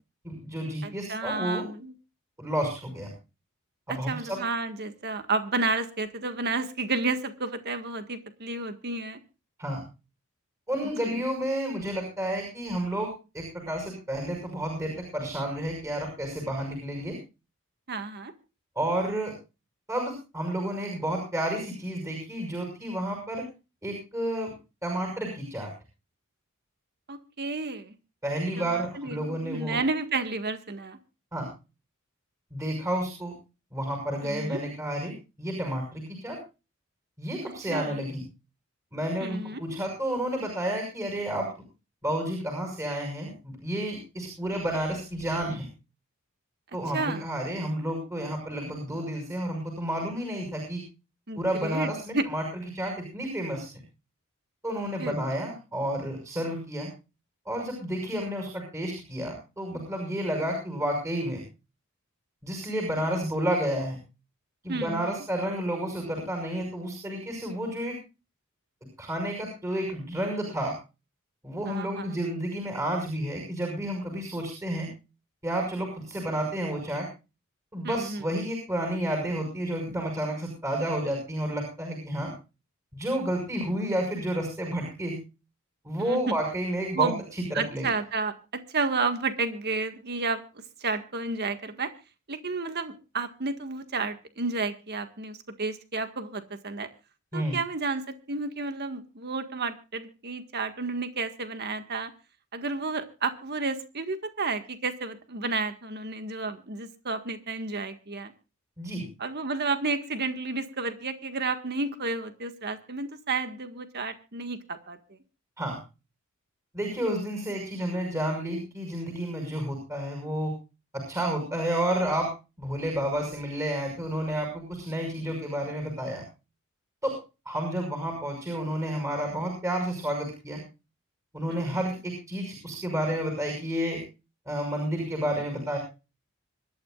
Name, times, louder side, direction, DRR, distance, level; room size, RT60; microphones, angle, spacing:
voice 1, 0.2-1.7 2.4-3.1 4.0-4.4 9.6-9.8 10.7-17.2 18.8-19.3 19.9-23.5 23.8-24.5 24.8-25.7 28.2-29.8 31.3-31.5 32.5-33.3 33.7-35.1 35.4-36.4 37.2-38.2 38.9-41.5 42.0-45.7 46.7-50.8 51.4-52.4 52.7-53.8 54.6-56.9 57.5-61.4 62.4-64.0 64.6-68.0 69.0-70.7 71.4-74.9 75.4-77.1 77.7-82.3 82.9-85.2 85.8-87.9 97.3-97.6 108.8-109.0 115.6-115.8 116.7-120.5 120.9-122.3 122.6-126.2 127.0-127.2 127.5-130.6 131.3-134.0 134.5-135.8, right 1 dB, 15° right, 2 dB, 5.9 m, -30 dB
voice 2, 0.8-1.9 3.9-9.2 11.0-11.2 17.9-18.3 27.1-27.9 28.6-31.0 34.2-34.6 37.7-38.1 39.2-39.6 46.9-47.2 51.3-52.3 55.0-55.1 64.7-65.2 71.7-72.2 77.8-78.2 86.1-86.3 86.9-87.2 87.5-91.9 92.3-96.9 97.3-102.1 102.5-108.3 109.2-115.2 131.5-131.6, right 3 dB, 50° right, 8 dB, 1.7 m, -31 dB
25.5 x 12.5 x 2.4 m, 0.31 s
head